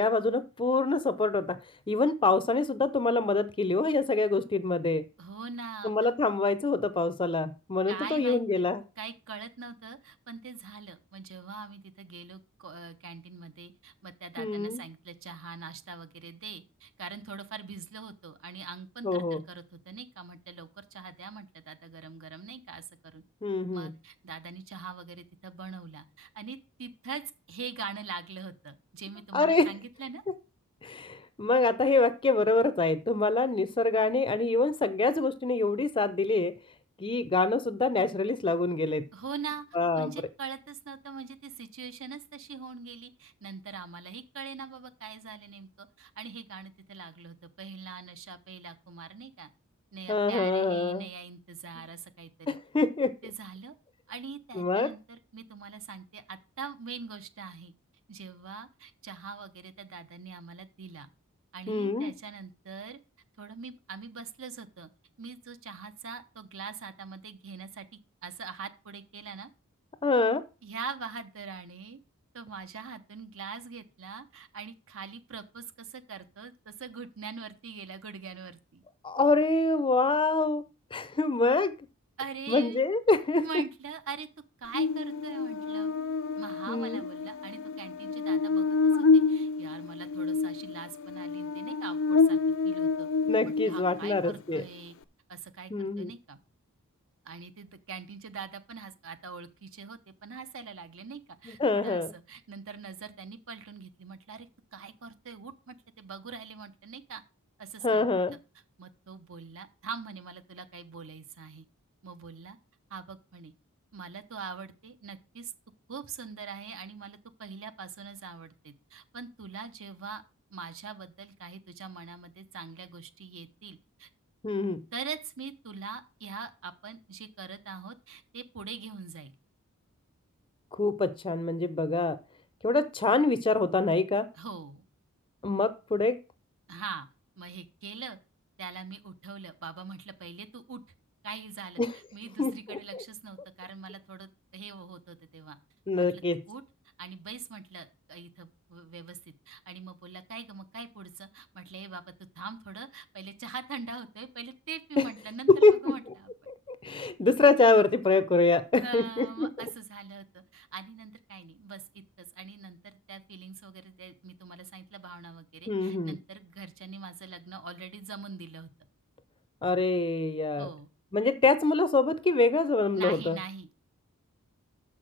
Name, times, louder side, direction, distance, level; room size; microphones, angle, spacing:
voice 1, 0.0-1.6 1.9-5.0 5.8-8.8 14.4-14.8 19.0-19.4 23.4-23.9 29.3-29.7 30.8-36.5 37.0-39.0 39.7-40.1 50.1-51.1 52.5-53.1 54.5-54.9 61.7-62.1 70.0-70.4 79.0-80.6 80.9-81.7 82.5-83.6 86.7-87.1 93.2-94.6 95.7-96.1 101.5-102.1 107.8-108.4 124.4-124.8 130.8-132.2 132.6-134.3 135.4-136.2 141.8-141.9 142.4-143.0 145.9-146.4 155.0-155.1 155.5-155.9 156.5-159.5 165.7-166.2 169.6-170.7 171.1-173.4, left 3 dB, 25° left, 0.6 m, -26 dB
voice 2, 5.2-6.1 7.9-8.6 9.0-23.2 23.7-27.2 27.5-30.2 39.1-39.7 40.0-49.5 49.9-52.6 53.2-53.7 54.1-57.7 58.1-61.1 61.5-63.0 63.4-64.9 65.2-67.9 68.2-69.5 70.6-72.0 72.3-78.8 82.2-82.8 83.4-84.3 84.6-85.9 86.4-92.4 92.6-93.1 93.5-94.9 95.3-96.4 97.2-107.2 107.6-108.4 108.8-111.6 112.0-112.6 112.9-113.5 113.9-115.5 115.9-120.2 120.5-124.1 124.9-129.3 134.4-134.8 136.7-137.1 137.4-138.2 138.6-140.8 141.2-145.6 146.0-146.6 147.0-152.0 152.3-156.3 158.8-168.7 170.6-170.9 172.9-173.8, right 5 dB, 65° right, 1.0 m, -43 dB
Buzz, 84.7-94.2, left 4 dB, 60° left, 0.6 m, -28 dB
6.7 x 6.0 x 6.4 m
head